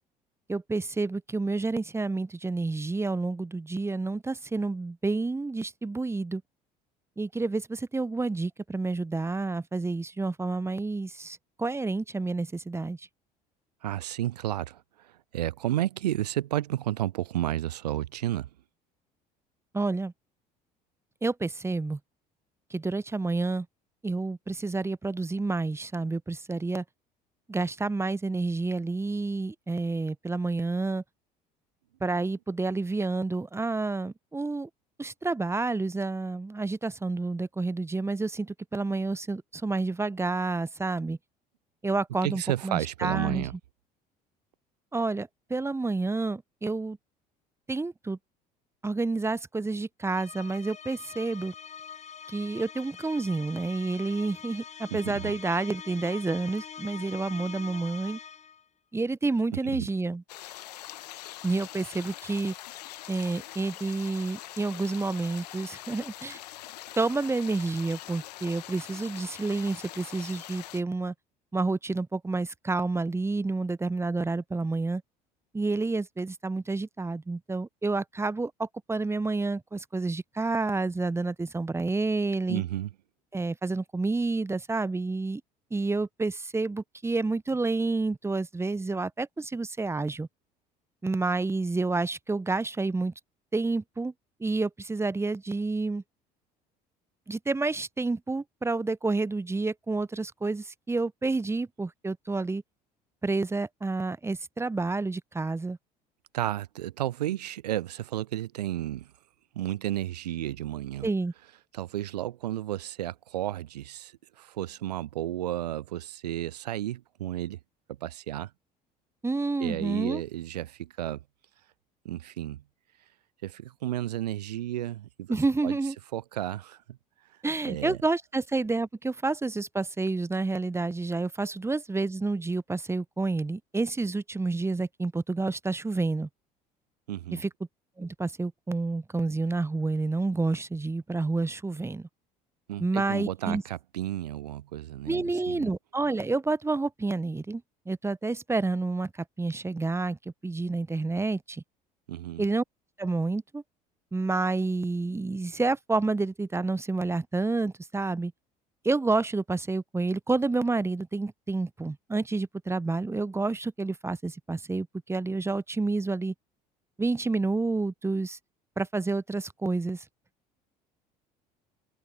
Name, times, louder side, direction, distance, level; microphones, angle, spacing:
voice 1, 0.5-6.4 7.2-13.1 19.7-20.1 21.2-22.0 22.7-23.7 24.0-26.8 27.5-31.0 32.0-34.7 35.0-41.2 41.8-43.5 44.9-47.0 47.7-48.2 48.8-51.5 52.3-58.2 58.9-60.2 61.4-62.5 63.1-66.4 67.0-71.1 71.5-75.0 75.5-82.6 83.3-85.4 85.7-90.3 91.0-93.1 93.5-94.1 94.4-96.0 97.3-102.6 103.2-105.8 111.0-111.3 119.2-120.2 125.3-125.9 127.4-136.3 137.3-137.5 138.0-142.1 142.8-143.6 145.1-149.1 149.4-150.2 150.4-151.6 152.4-152.6 153.0-153.6 154.1-158.3 158.8-166.3 167.0-168.4 168.8-170.0, right 3 dB, 10° right, 1.0 m, -29 dB
voice 2, 13.8-18.5 42.2-43.5 54.9-55.3 59.6-59.9 82.5-82.9 106.3-109.1 109.5-111.1 111.7-117.6 118.0-118.5 119.6-121.2 122.0-122.6 123.4-125.4 125.6-125.8 126.1-126.8 127.7-128.0 137.1-137.4 142.7-145.7 152.1-152.4, right 13 dB, 75° right, 0.8 m, -32 dB
sound 1, 50.1-58.6, left 7 dB, 35° left, 5.9 m, -44 dB
sound 2, 60.3-70.8, left 14 dB, 70° left, 1.4 m, -43 dB
figure-of-eight pair, 60°, 21 cm